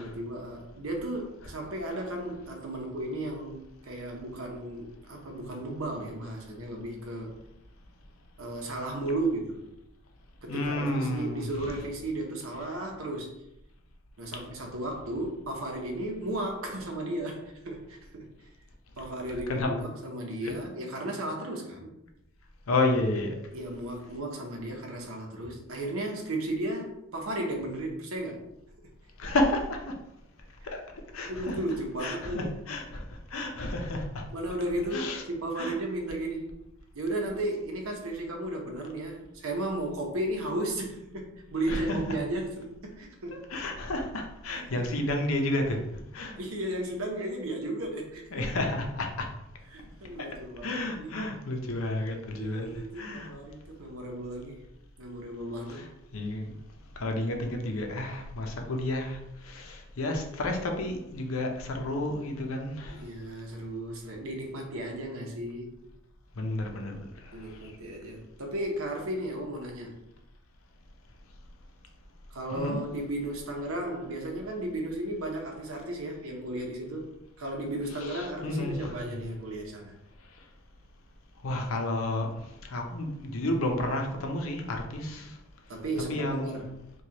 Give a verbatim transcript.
tiba dia tuh sampai ada kan temanku ini yang kayak bukan apa bukan tebal ya bahasanya, lebih ke uh, salah mulu gitu. Ketika hmm. revisi, disuruh revisi dia tuh salah terus. Nah sampai satu waktu Pak Farid ini muak sama dia. Pak Farid ini muak sama dia ya karena salah terus kan. Oh iya iya. Iya muak muak sama dia karena salah terus. Akhirnya skripsi dia Pak Farid yang benerin, percaya kan? Itu lucu banget. Mana udah gitu si Pak Faridnya minta gini, ya udah nanti ini kan skripsi kamu udah bener nih ya, saya mah mau kopi ini haus, beli kopi aja. Yang sidang dia juga tuh. Iya yang sidang kayaknya dia juga deh. Lucu banget, lucu banget. Itu memorable lagi, memorable banget. Iya, kalau diingat-ingat juga ah masa kuliah ya stres tapi juga seru gitu kan. Iya seru, dinikmati aja nggak sih? Bener bener bener. Dinikmati aja. Tapi Kak Arfi nih, aku mau nanya. Kalau hmm. di Binus Tangerang, biasanya kan di Binus ini banyak artis-artis ya yang kuliah di situ. Kalau di Binus Tangerang artisnya hmm. siapa aja nih yang kuliah di sana? Wah kalau aku jujur belum pernah ketemu sih artis. Tapi, tapi yang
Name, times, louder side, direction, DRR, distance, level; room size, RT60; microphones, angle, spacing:
voice 1, 0.0-7.4 8.4-9.6 10.4-13.4 14.2-18.3 19.0-21.9 23.5-28.5 31.3-32.5 34.3-36.5 36.9-43.5 44.5-45.0 46.3-48.4 49.7-51.2 52.3-54.6 55.0-55.9 62.9-65.7 67.3-70.0 72.3-77.1 77.4-80.0 85.7-86.7, right 1 dB, 85° right, 1 dB, 0.8 m, -34 dB
voice 2, 10.5-11.9 19.5-19.7 22.7-23.4 29.2-29.9 30.6-30.8 31.1-31.6 32.0-34.2 34.9-35.2 35.6-35.8 41.7-42.1 43.3-45.8 46.1-46.4 48.3-49.3 50.6-53.3 55.7-56.5 57.0-63.0 66.4-67.6 72.5-72.8 77.9-79.2 81.4-82.3 82.7-85.3 86.1-86.6, left 1 dB, 85° left, 3 dB, 0.6 m, -31 dB
4.6 x 2.4 x 2.9 m, 0.85 s
head